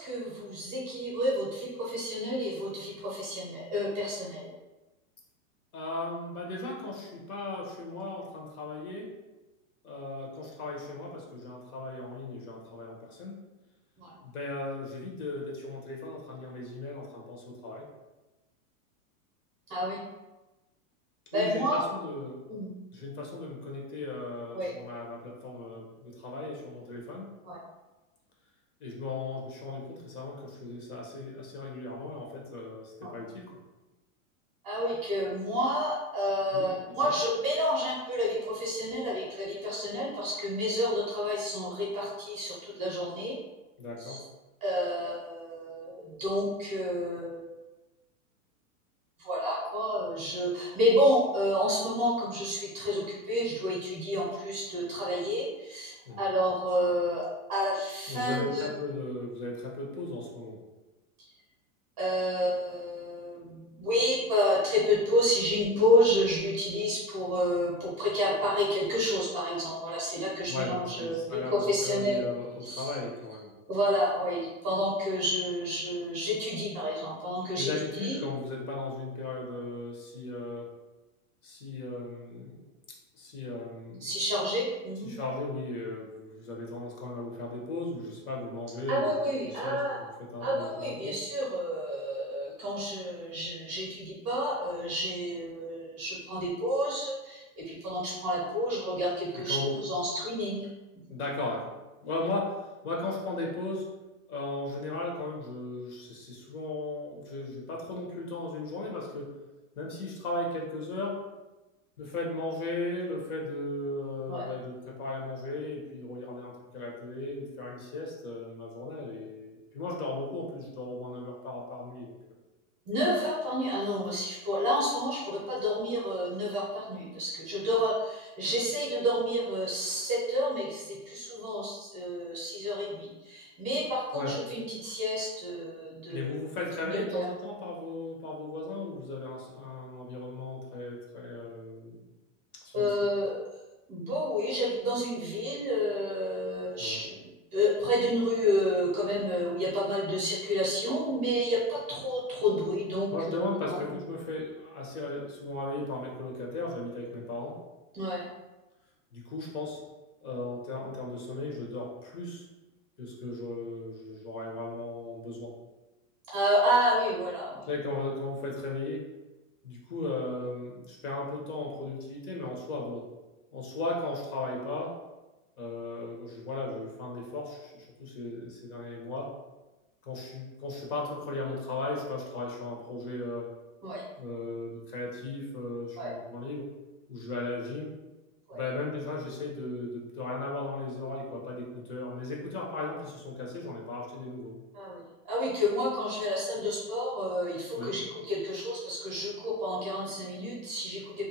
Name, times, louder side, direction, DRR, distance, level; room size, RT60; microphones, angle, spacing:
voice 1, 0.0-4.5 14.0-14.2 19.7-20.0 21.3-21.8 22.5-22.7 24.5-24.7 27.4-27.6 33.0-33.1 34.6-43.4 44.0-44.2 44.6-47.6 49.2-58.7 62.0-72.3 72.6-73.0 73.7-78.2 84.0-85.1 88.9-90.0 90.4-100.7 114.3-114.5 122.9-136.3 137.0-137.3 142.7-143.4 143.9-153.8 157.9-158.3 166.3-167.7 183.8-184.0 186.0-186.1 188.5-188.6 194.7-201.2, equal, 20° right, -5 dB, 0.5 m, -30 dB
voice 2, 5.7-9.1 9.8-13.4 14.2-17.8 21.3-22.4 22.9-27.3 28.8-33.5 36.5-36.7 37.0-37.1 43.8-44.2 56.1-56.3 58.1-60.6 70.5-73.5 77.6-80.7 81.4-82.7 83.1-84.1 85.0-89.1 89.4-91.1 99.3-99.7 101.1-101.7 102.0-103.9 104.3-109.3 109.8-111.2 112.0-122.2 134.1-134.3 136.1-142.1 142.6-142.9 146.8-147.0 153.1-157.6 159.1-159.8 160.2-162.4 163.0-165.5 167.7-169.0 169.6-173.1 173.5-174.9 175.6-179.3 180.0-183.5 184.2-186.7 187.1-187.9 188.5-194.6 197.8-197.9, left 2 dB, 85° left, -1 dB, 1.0 m, -36 dB
2.6 x 2.2 x 2.7 m, 1.1 s
supercardioid pair, 150°, 43 cm